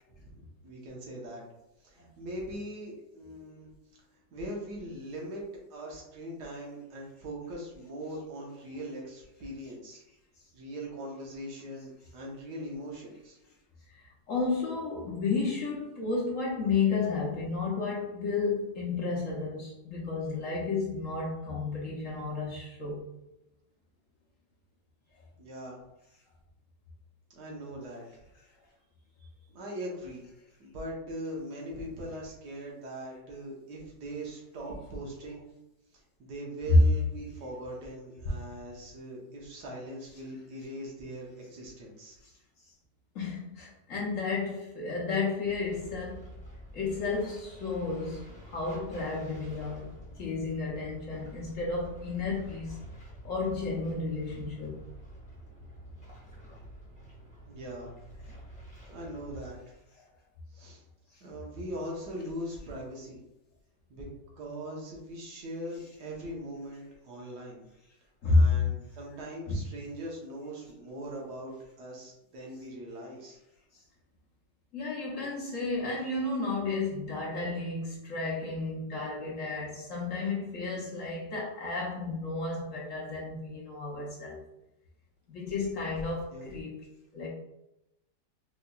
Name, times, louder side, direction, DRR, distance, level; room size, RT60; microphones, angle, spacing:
voice 1, 0.6-1.4 1.8-3.7 4.3-5.4 5.7-10.0 10.5-13.4 25.4-25.8 27.3-28.1 29.5-30.3 30.6-35.4 36.2-42.2 57.5-57.9 58.9-59.6 60.5-60.8 61.2-63.2 63.9-64.1 64.4-67.6 68.2-73.4 86.3-86.6, right 1 dB, 70° right, -2 dB, 1.5 m, -41 dB
voice 2, 14.3-23.0 36.7-36.8 43.1-46.2 46.7-52.8 53.2-54.8 68.2-68.6 74.7-84.4 85.3-86.8 87.1-87.3, left 3 dB, 55° left, -5 dB, 1.1 m, -31 dB
The sound of River Thames at Shadwell, 45.4-59.6, equal, 5° right, 1.1 m, -48 dB
4.7 x 2.7 x 2.3 m, 0.88 s
omnidirectional pair, 1.9 m